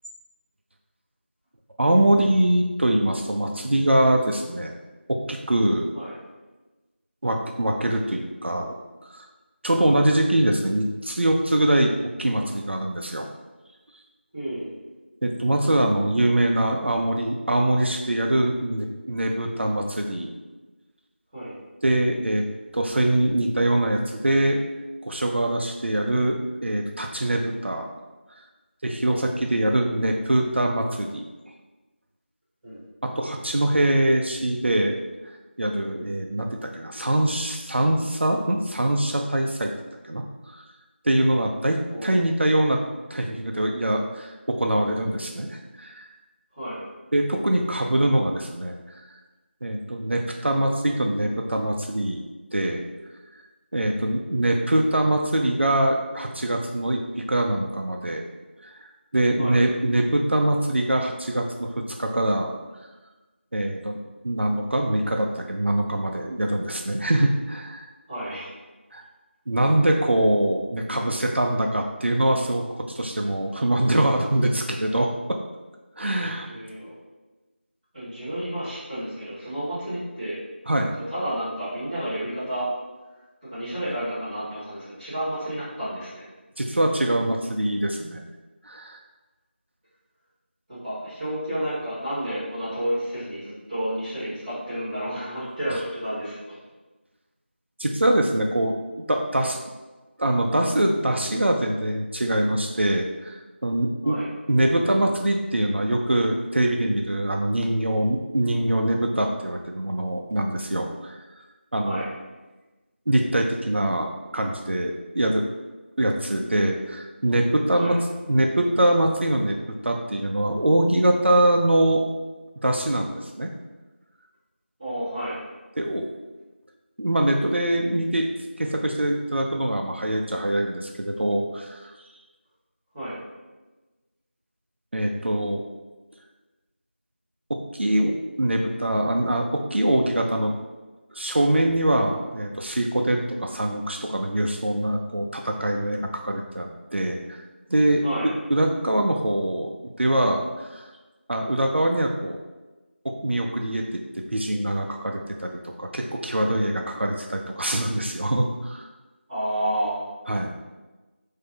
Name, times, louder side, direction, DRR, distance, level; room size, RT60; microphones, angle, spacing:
voice 1, 1.8-4.7 5.1-5.9 7.2-8.7 9.1-9.3 9.6-13.2 15.2-20.3 21.8-22.4 22.7-24.6 25.0-27.9 28.8-31.2 33.0-35.0 35.2-35.3 35.6-39.7 40.0-40.6 41.0-42.8 43.1-46.1 47.1-49.0 49.6-52.2 52.5-52.8 53.7-58.3 58.6-62.5 63.5-64.0 64.2-67.9 68.9-69.0 69.5-75.4 76.0-76.5 80.7-80.9 86.6-88.2 88.6-89.0 97.8-99.6 100.2-104.2 104.5-111.2 111.7-112.0 113.1-115.5 116.0-118.0 118.3-122.0 122.6-123.5 125.8-126.0 127.0-128.3 128.6-131.9 134.9-135.6 137.5-140.5 141.1-147.4 147.7-148.0 148.5-150.8 151.3-152.4 153.0-153.8 154.1-158.9 160.3-160.5, right 1 dB, 65° right, 2 dB, 0.4 m, -23 dB
voice 2, 14.3-14.7 21.3-21.5 29.0-29.2 32.6-32.8 41.9-42.1 46.5-46.8 59.4-59.6 68.1-68.5 76.4-76.9 77.9-80.4 81.1-82.7 83.5-86.2 90.7-96.6 104.0-104.3 111.8-112.1 116.3-116.5 117.7-117.9 124.8-125.4 132.9-133.2 143.3-143.4 148.0-148.3 159.3-160.0, right 1 dB, 5° right, -13 dB, 1.4 m, -31 dB
4.0 x 2.6 x 2.9 m, 1.2 s
figure-of-eight pair, 175°, 7 cm